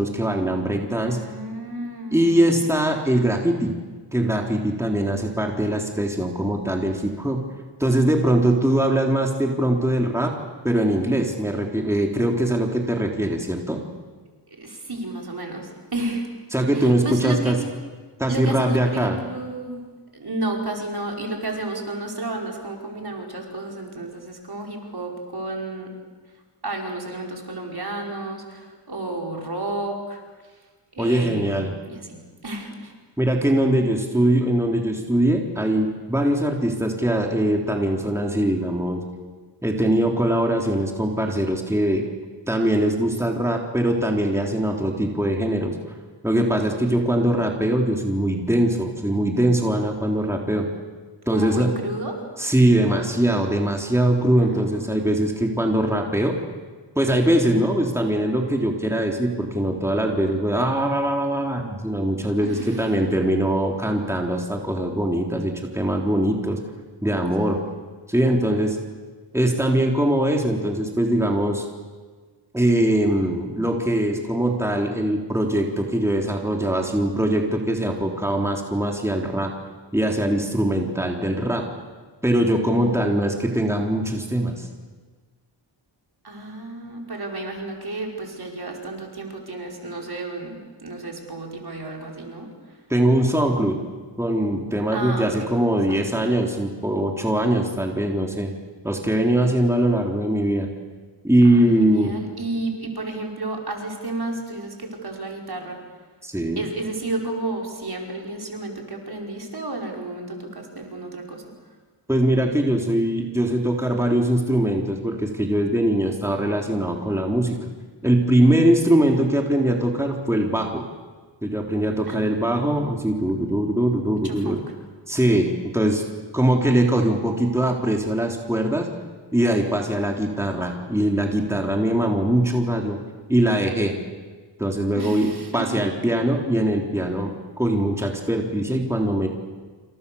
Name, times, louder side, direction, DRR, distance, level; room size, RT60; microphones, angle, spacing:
voice 1, 0.0-1.2 2.1-3.7 4.1-7.4 7.8-10.3 10.6-13.8 16.5-17.6 18.2-19.2 31.0-31.7 33.2-39.0 39.6-42.0 42.5-45.8 46.2-50.7 51.3-51.7 52.4-56.4 57.0-66.6 67.0-67.6 68.1-68.8 69.3-71.6 72.5-79.5 79.9-81.6 82.2-84.7 92.9-93.8 94.2-98.5 98.8-100.7 101.2-102.2 106.2-106.6 112.1-117.6 118.0-120.8 121.4-124.6 125.1-126.0 126.3-128.9 129.3-133.0 133.3-133.9 134.6-139.3, right 1 dB, 5° right, 1 dB, 3.6 m, -22 dB
voice 2, 1.0-2.6 14.5-16.3 16.7-17.7 18.3-19.8 20.1-25.9 26.6-30.2 30.9-32.9 51.3-52.2 54.4-55.1 62.4-62.8 67.4-67.5 82.7-83.1 86.2-92.8 94.9-95.6 95.9-96.2 101.4-105.8 106.6-111.5 118.4-118.6 122.1-122.7 124.2-124.7 135.0-135.7, right 2 dB, 55° right, 1 dB, 5.4 m, -32 dB
28.0 x 28.0 x 7.1 m, 1.4 s
cardioid pair, 55°, 47 cm